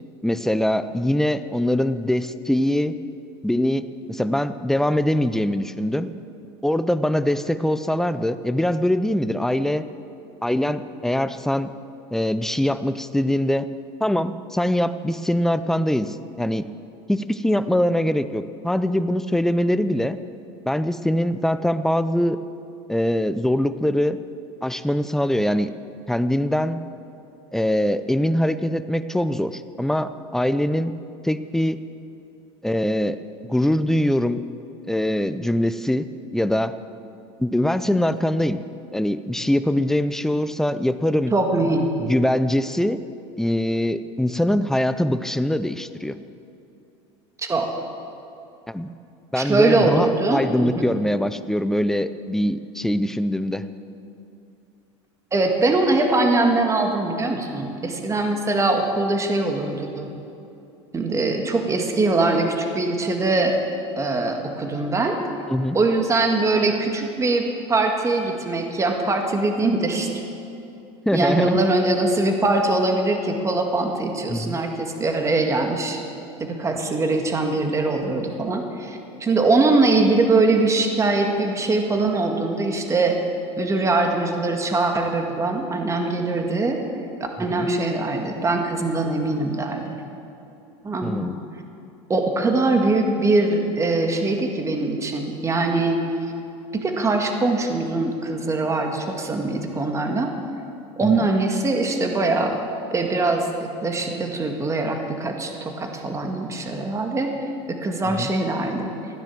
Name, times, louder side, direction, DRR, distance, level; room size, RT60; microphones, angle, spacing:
voice 1, 0.2-2.9 3.4-6.1 6.6-9.8 10.4-11.7 12.1-13.7 14.0-16.7 17.1-20.2 20.6-22.4 22.9-24.2 24.6-25.7 26.1-26.8 27.5-30.9 31.2-31.8 32.6-33.2 33.5-34.4 34.9-36.1 36.3-36.7 37.4-38.6 38.9-41.3 42.0-43.0 43.4-46.2 48.7-48.9 49.3-53.7 65.5-65.8 71.1-71.6 74.3-74.6 87.5-87.7 91.0-91.4 101.0-101.3 108.0-108.3, left 1 dB, 5° left, 12 dB, 0.6 m, -23 dB
voice 2, 41.3-41.9 47.4-47.7 49.4-50.9 55.3-60.1 60.9-63.6 64.0-65.2 65.7-70.1 71.1-76.0 76.4-83.2 83.6-86.8 87.4-90.0 90.8-91.3 92.1-96.0 96.7-100.3 101.0-102.6 102.9-107.4 107.7-108.9, right 2 dB, 20° right, 4 dB, 1.9 m, -22 dB
15.0 x 9.9 x 7.5 m, 2.7 s
supercardioid pair, 105°, 14 cm